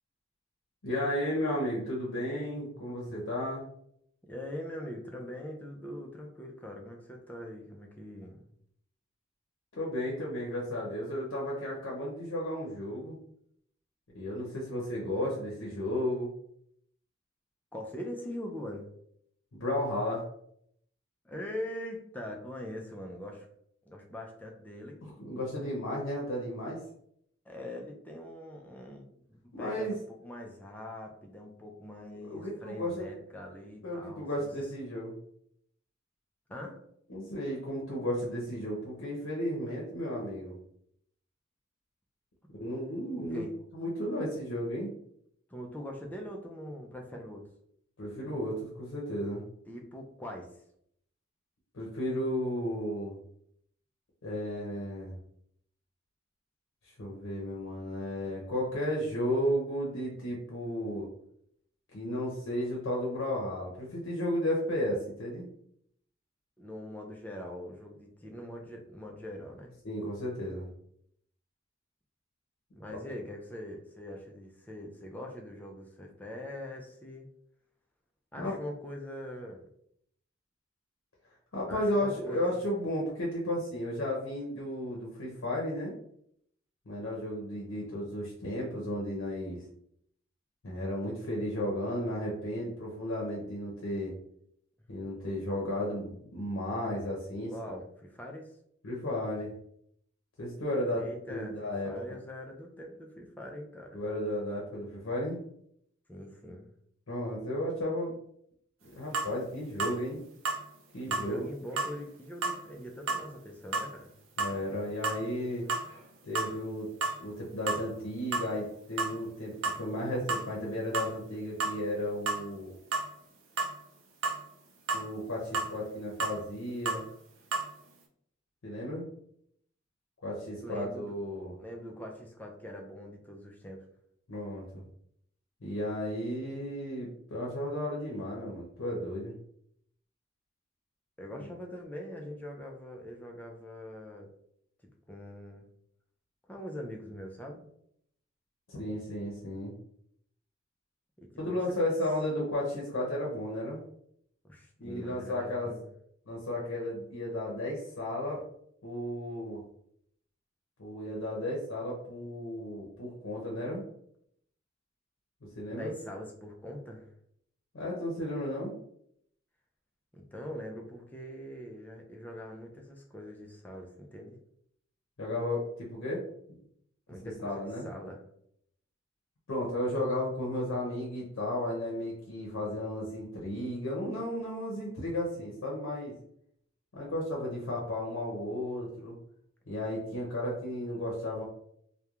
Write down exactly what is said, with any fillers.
E aí, meu amigo, tudo bem? Como você tá? E aí, meu amigo, tudo bem? Tudo tranquilo, cara. Como é que você tá aí? Como é que. Tô bem, tô bem, graças a Deus. Eu tava aqui acabando de jogar um jogo e eu não sei se você gosta desse jogo. Qual seria esse jogo, mano? Brawlhalla. Eita, conheço, mano. Gosto, gosto bastante dele. Gosta demais, né? Até demais. É, ele tem um, um pegada um Mas pouco mais rápida, um pouco o mais que tu gosta, frenética ali e o que tu tal. gosta desse jogo? Hã? Não sei como tu gosta desse jogo, porque infelizmente, meu amigo, eu não, não, O quê? não curto muito não esse jogo, hein? Tu, tu gosta dele ou tu não prefere outros? Prefiro outros, com certeza. Tipo, quais? Prefiro. É... Deixa eu ver, meu mano. É, qualquer jogo de tipo que não seja o tal do Brawlhalla. Prefiro de jogo de F P S, entende? No modo geral, o jogo de tiro no modo, ge- modo geral, né? Sim, com certeza. Mas e aí, o que é que você, você acha disso? Você, você gosta dos jogos F P S? Acho Ah, uma coisa. rapaz, Acho eu uma acho, eu coisa. acho bom, porque tipo assim, eu já vim do, do Free Fire, né? O melhor jogo de, de todos os tempos, onde nós eh, era muito feliz jogando, me arrependo profundamente de não ter, de não ter jogado mais assim, sabe? Qual? Free Fires? Free Fire. Não sei se tu era da, do- Eita, Free da época. Fires era do tempo do Free Fire, Tu cara. era da, da época do Free Fire? Sim, sim. Pronto, eu achava. Rapaz, que jogo, hein? Que Que jogo. joguinho bom, que que jogo que prendia tanto a nossa atenção, né, cara? Era, e aí teve o, o tempo das antigas, aí teve o tempo que foi mais recente, mas também era das antigas, que era o, o quatro x quatro que nós fazia. Você lembra? quatro x Lembro. quatro. Lembro do quatro por quatro que era bom de todos os tempos. Pronto. E aí eu achava da hora demais, meu mano. Tu é doido. Eu gostava também, a gente jogava, eu jogava tipo com, com alguns amigos meus, sabe? Sim, sim, sim. E Quando tipo, lançou essa s- onda do quatro x quatro era bom, né? Não? oxe, E demais, lançou era aquelas. ótimo. Lançou aquela. Ia dar dez salas por. por ia dar dez salas por, por conta, né? Você lembra? Dez salas por conta? Ah, tu não se lembra não? Então eu lembro porque já- eu jogava muito essas coisas de salas, entende? Jogava tipo o quê? Essa Muita coisa sala, de né? sala. Pronto, eu jogava com meus amigos e tal, aí né, meio que fazia umas intrigas. Não, não, não umas intrigas assim, sabe? Mas, mas gostava de farpar um ao outro. E aí tinha cara que não gostava.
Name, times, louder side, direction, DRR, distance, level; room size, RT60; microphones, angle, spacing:
voice 1, 0.8-3.6 9.7-13.2 14.1-16.3 19.5-20.2 25.0-26.8 29.5-30.0 32.3-33.1 33.8-35.2 37.1-40.6 42.5-43.4 43.7-44.9 48.0-49.4 51.7-53.1 54.2-55.2 57.0-61.1 61.9-65.5 69.8-70.7 78.4-78.5 81.5-85.9 86.9-89.6 90.6-94.1 94.9-97.5 98.8-99.5 100.4-101.0 101.3-101.9 103.9-105.4 107.1-108.2 109.0-110.2 110.9-111.5 114.4-115.7 116.2-116.9 117.2-122.7 124.9-127.0 128.6-129.0 130.2-131.5 134.3-134.8 135.6-139.3 148.7-149.7 151.4-153.8 154.8-155.7 156.3-158.4 158.8-159.6 160.8-163.8 165.6-165.9 167.7-168.7 175.2-176.2 177.4-177.8 179.5-186.1 186.9-189.1 189.7-191.4, left 1 dB, 85° left, -3 dB, 0.6 m, -34 dB
voice 2, 4.2-8.5 17.7-18.9 21.2-23.5 23.9-25.0 27.5-34.5 36.5-36.8 43.2-43.5 45.5-47.5 49.7-50.5 66.6-69.7 72.7-77.3 78.3-79.7 81.7-82.6 97.5-98.5 100.9-104.0 106.1-106.7 111.0-114.1 130.6-131.1 131.6-133.8 141.2-144.3 145.1-145.6 146.5-147.7 151.2-151.9 154.4-155.8 165.7-167.1 170.1-174.4 177.1-178.2, left 1 dB, 10° left, 1 dB, 0.3 m, -43 dB
sound 1, 109.1-109.3 109.8-110.0 110.5-110.6 111.1-111.3 111.8-112.0 112.4-112.6 113.1-113.3 113.7-113.9 114.4-114.6 115.0-115.2 115.6-116.0 116.4-116.5 117.0-117.2 117.7-117.9 118.3-118.5 119.0-119.2 119.6-119.8 120.3-120.5 120.9-121.1 121.6-121.8 122.3-122.5 122.9-123.1 123.6-123.8 124.2-124.4 124.9-125.1 125.5-125.7 126.2-126.4 126.9-127.0 127.5-127.7, right 3 dB, 85° right, 0.5 m, -31 dB
3.0 x 2.1 x 2.3 m, 0.70 s
head